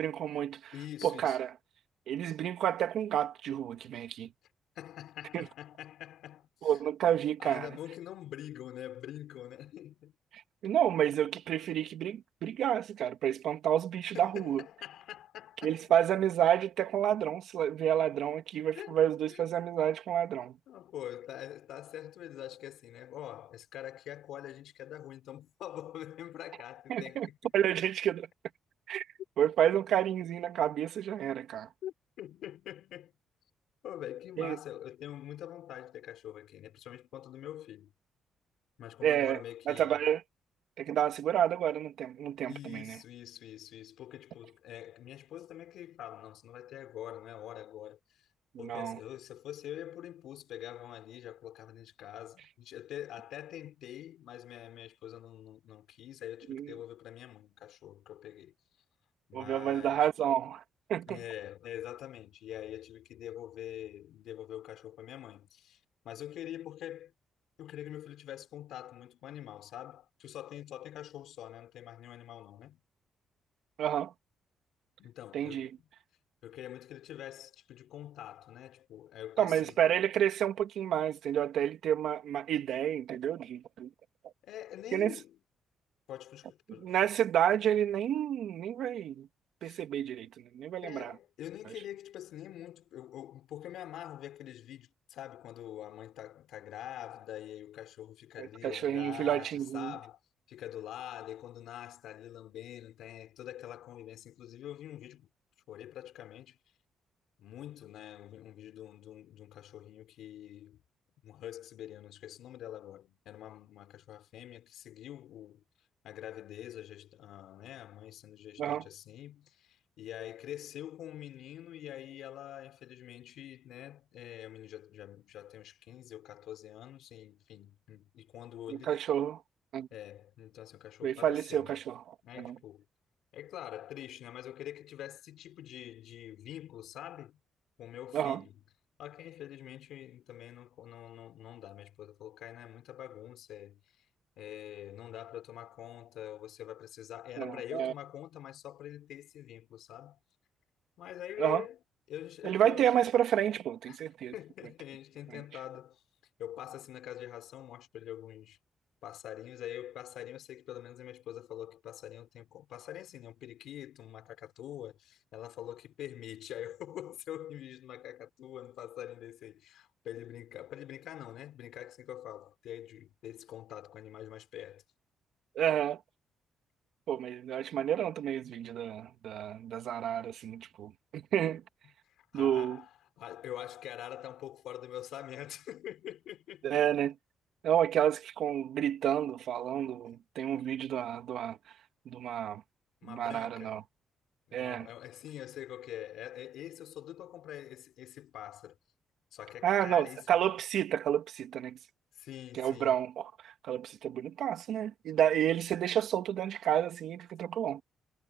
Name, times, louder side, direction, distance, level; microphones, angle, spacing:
voice 1, 0.0-0.7 1.0-1.5 2.1-4.3 5.3-5.5 6.6-7.7 10.6-14.6 15.6-20.5 26.9-27.3 27.5-28.3 28.9-29.1 29.4-31.7 34.4-34.6 39.0-40.2 40.8-43.0 48.5-49.0 56.5-56.7 59.3-60.6 60.9-61.2 73.8-74.1 75.3-75.7 79.4-83.9 84.9-85.1 86.8-89.3 89.6-91.1 98.4-99.9 118.6-118.8 128.7-129.4 129.7-129.9 131.0-132.0 132.4-132.6 138.1-138.4 147.4-147.9 151.4-151.6 152.4-154.3 175.5-176.0 177.1-181.6 182.3-182.8 186.6-187.1 187.6-191.6 192.1-192.6 193.0-193.8 194.5-194.9 199.6-201.8 202.5-207.8, right 10 dB, 70° right, 2.5 m, -30 dB
voice 2, 0.7-1.4 4.8-6.8 7.1-10.1 14.1-15.8 18.7-19.0 19.3-19.4 20.7-27.4 31.8-33.1 33.8-37.9 38.8-40.0 42.4-48.3 48.6-58.5 59.3-60.1 61.1-65.8 66.0-67.1 67.6-72.8 75.0-75.7 76.4-79.8 84.4-85.4 86.1-87.0 89.6-89.8 90.8-100.2 100.5-105.3 105.7-106.6 107.4-110.8 111.2-115.6 116.0-129.0 129.9-131.7 132.2-132.8 133.3-137.4 137.8-138.6 139.0-143.8 144.4-150.2 151.0-151.8 152.1-152.9 153.9-154.0 154.3-156.0 156.4-158.6 159.0-174.8 182.2-186.8 193.0-193.8 194.5-198.8 199.3-200.4 202.1-203.0, left 12 dB, 85° left, 6.1 m, -45 dB
cardioid pair, 155°, 0 cm